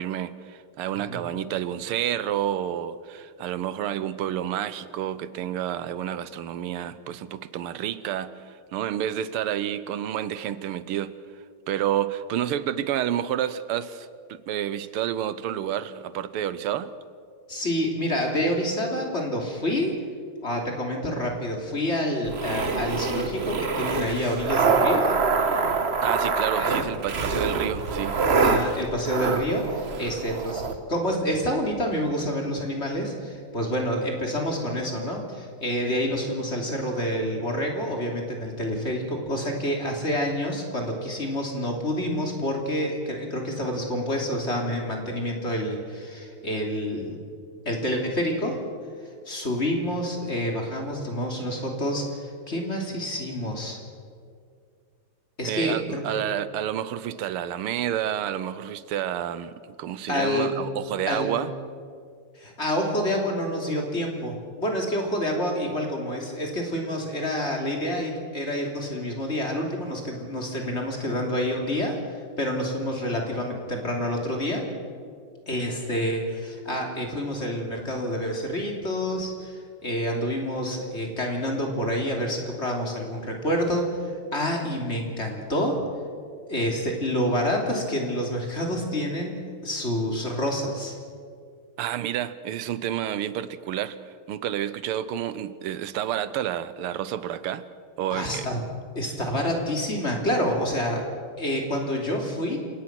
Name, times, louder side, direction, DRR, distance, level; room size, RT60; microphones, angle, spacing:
voice 1, 0.0-11.1 11.7-16.9 26.0-28.2 55.4-61.5 91.8-97.7 98.0-98.5, right 11 dB, 85° right, 15 dB, 1.7 m, -29 dB
voice 2, 17.5-19.9 20.4-25.1 26.5-26.8 28.4-30.6 30.9-47.2 47.7-48.6 49.3-53.8 55.4-56.0 60.1-60.5 61.1-61.4 62.4-72.0 72.4-74.6 75.5-85.8 86.5-91.0 98.1-98.6 99.0-101.0 101.4-102.6, equal, 30° left, 1 dB, 3.3 m, -28 dB
sound 1, 22.3-30.8, right 4 dB, 40° right, 1.1 m, -25 dB
28.0 x 17.5 x 6.1 m, 2.2 s
omnidirectional pair, 2.4 m